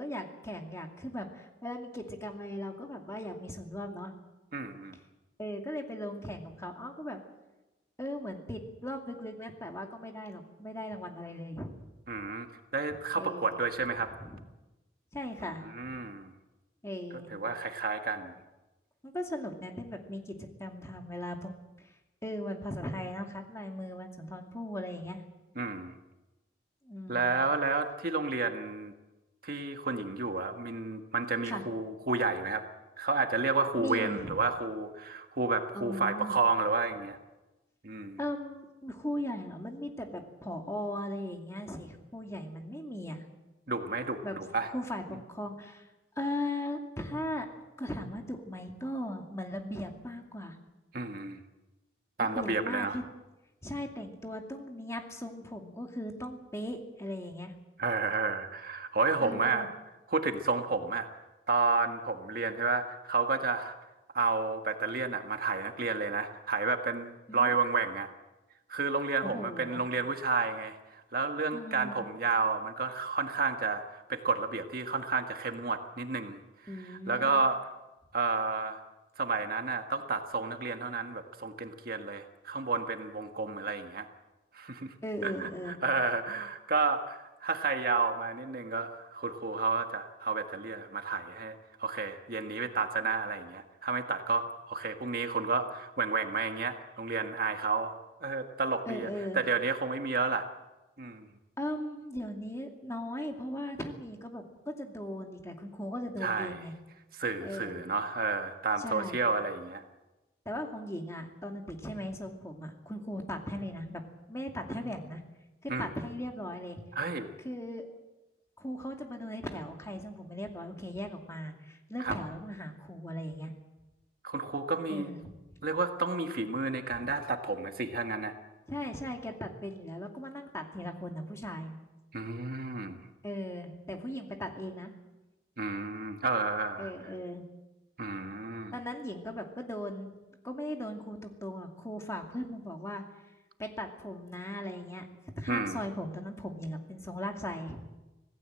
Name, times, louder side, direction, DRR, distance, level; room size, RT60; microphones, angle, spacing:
voice 1, 0.0-4.1 5.4-7.2 8.0-11.9 12.1-12.2 12.9-13.6 14.2-14.4 15.1-16.0 16.8-17.3 19.0-21.5 21.8-21.9 22.2-25.2 26.8-27.3 31.4-31.6 33.8-34.4 35.7-36.4 38.2-43.2 44.2-44.4 44.7-45.9 46.2-47.5 47.8-50.6 52.2-53.0 53.6-57.5 59.2-59.7 67.3-67.5 69.2-69.8 71.5-72.0 76.7-77.4 85.0-85.8 98.9-99.4 101.6-106.7 107.4-107.8 108.8-109.2 110.5-114.0 114.3-115.2 115.6-116.8 117.4-117.9 118.6-123.5 124.9-125.2 126.9-127.1 128.7-131.8 133.2-134.9 136.8-137.4 138.7-140.1 140.4-143.0 143.6-145.1 145.4-147.8, left 1 dB, 15° left, 3 dB, 2.4 m, -38 dB
voice 2, 4.5-5.0 12.1-12.5 12.7-14.1 15.6-16.3 17.3-18.3 25.5-25.9 27.1-28.9 29.4-32.6 33.0-37.2 37.8-38.2 43.7-44.7 50.9-51.4 52.2-53.0 57.8-59.7 60.1-61.1 61.5-63.8 64.1-68.1 68.7-70.8 71.1-76.4 76.7-77.6 78.1-78.8 79.2-84.1 84.5-84.9 85.2-97.9 98.2-99.1 99.3-100.5 101.0-101.3 106.2-106.6 107.2-109.8 115.7-115.9 116.9-117.3 122.0-122.2 124.2-125.1 125.6-128.3 132.1-133.0 135.6-137.1 138.0-138.7 145.5-145.8, right 4 dB, 55° right, 6 dB, 1.6 m, -31 dB
26.0 x 17.5 x 7.7 m, 1.1 s
head